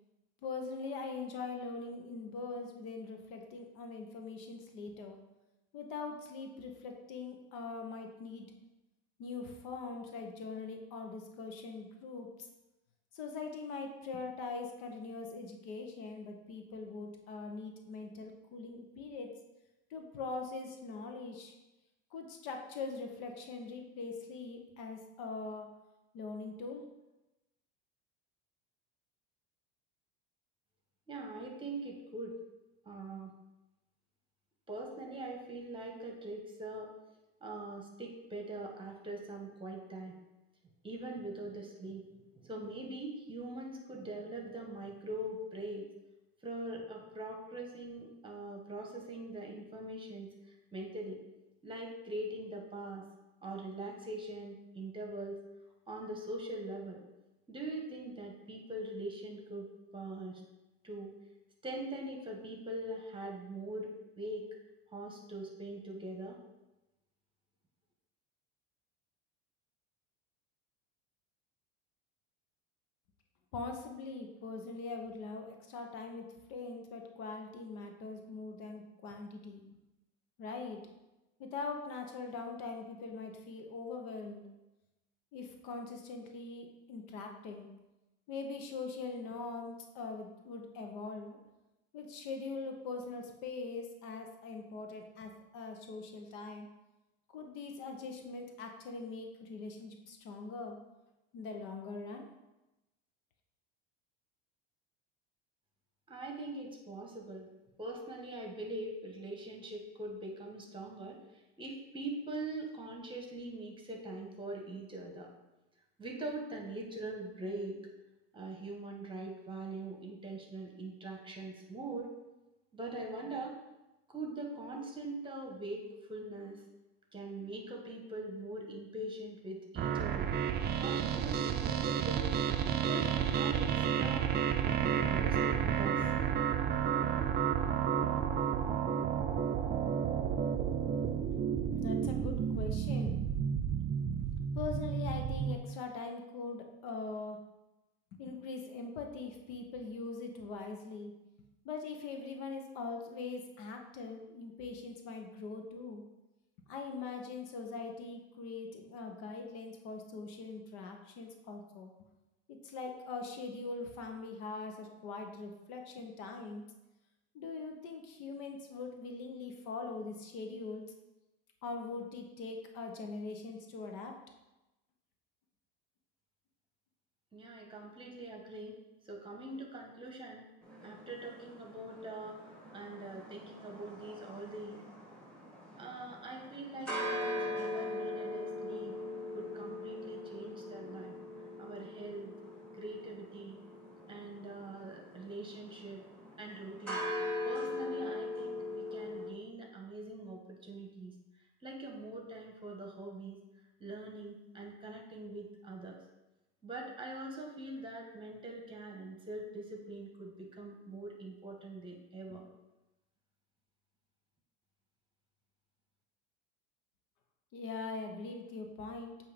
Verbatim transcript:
Personally, I enjoy learning in bursts, then reflecting on the informations later. Without sleep, reflecting uh, might need new forms like journaling or discussion groups. Society might prioritize continuous education, but people would uh, need mental cooling periods to process knowledge. Could structures reflection replace sleep as a learning tool? Yeah, I think it could. Uh, Personally, I feel like the tricks uh, uh, stick better after some quiet time, even without the sleep. So maybe humans could develop the micro breaks for uh, progressing, uh, processing the informations mentally, like creating the pause or relaxation intervals on the social level. Do you think that people relation could pause to strengthen if a people had more wake hours to spend together? Possibly, personally, I would love extra time with friends, but quality matters more than quantity, right? Without natural downtime, people might feel overwhelmed if consistently interacting. Maybe social norms uh, would would evolve, with scheduled personal space as important as uh, social time. Could these adjustments actually make relationships stronger in the longer run? I think it's possible. Personally, I believe relationship could become stronger if people consciously makes a time for each other. Without the natural break, a human right value intentional interactions more. But I wonder, could the constant uh, wakefulness can make a people more impatient with each other? Or maybe everybody could have extra emotional pause. That's a good question. Personally, I think extra time could uh, increase empathy if people use it wisely. But if everyone is always active, impatience might grow too. I imagine society creating uh, guidelines for social interactions also. It's like a scheduled family hours or quiet reflection times. Do you think humans would willingly follow these schedules or would it take uh, generations to adapt? Yeah, I completely agree. So coming to conclusion, after talking about uh, and uh, thinking about these all the Uh, I feel like humans never needed a sleep could completely change their life. Our health, creativity, and uh, relationship and routine. Personally, I think we can gain amazing opportunities like a more time for the hobbies, learning, and connecting with others. But I also feel that mental care and self discipline could become more important than ever. Yeah, I agree with your point.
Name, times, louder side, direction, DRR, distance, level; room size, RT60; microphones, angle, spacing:
voice 1, 0.4-5.2 5.7-8.5 9.2-12.5 13.1-19.3 19.9-21.5 22.1-25.7 26.1-26.8 73.5-79.8 80.4-80.8 81.4-84.5 85.3-87.7 88.3-91.4 91.9-96.7 97.3-100.8 101.3-102.3 141.5-143.3 144.2-144.3 144.5-147.4 148.1-151.1 151.6-156.0 156.7-161.9 162.5-166.6 167.3-170.9 171.6-174.2 217.5-219.2, left 4 dB, 65° left, 4 dB, 1.1 m, -42 dB
voice 2, 31.1-32.3 32.8-33.3 34.7-36.9 37.4-40.2 40.8-42.0 42.3-45.8 46.4-51.2 51.6-53.0 53.4-55.4 55.9-57.0 57.5-59.7 59.9-60.4 60.8-61.1 61.6-63.9 64.2-64.4 64.9-66.4 106.1-107.5 107.8-111.2 111.6-115.3 116.0-117.8 118.3-122.1 122.7-123.5 124.1-125.8 126.1-126.6 127.1-130.3 130.8-132.3 132.7-136.1 177.3-178.8 179.1-180.5 180.8-182.4 182.7-184.8 185.8-188.9 189.3-191.1 191.6-192.3 192.8-193.6 194.1-196.0 196.4-197.0 197.4-201.1 201.6-203.4 203.8-206.0 206.6-212.4, right 2 dB, 15° right, 1 dB, 1.4 m, -43 dB
sound 1, 129.8-145.6, right 8 dB, 35° right, 0.5 m, -31 dB
sound 2, 180.6-199.3, left 1 dB, 5° left, 2.1 m, -41 dB
8.4 x 2.9 x 5.1 m, 1.0 s
supercardioid pair, 100°, 31 cm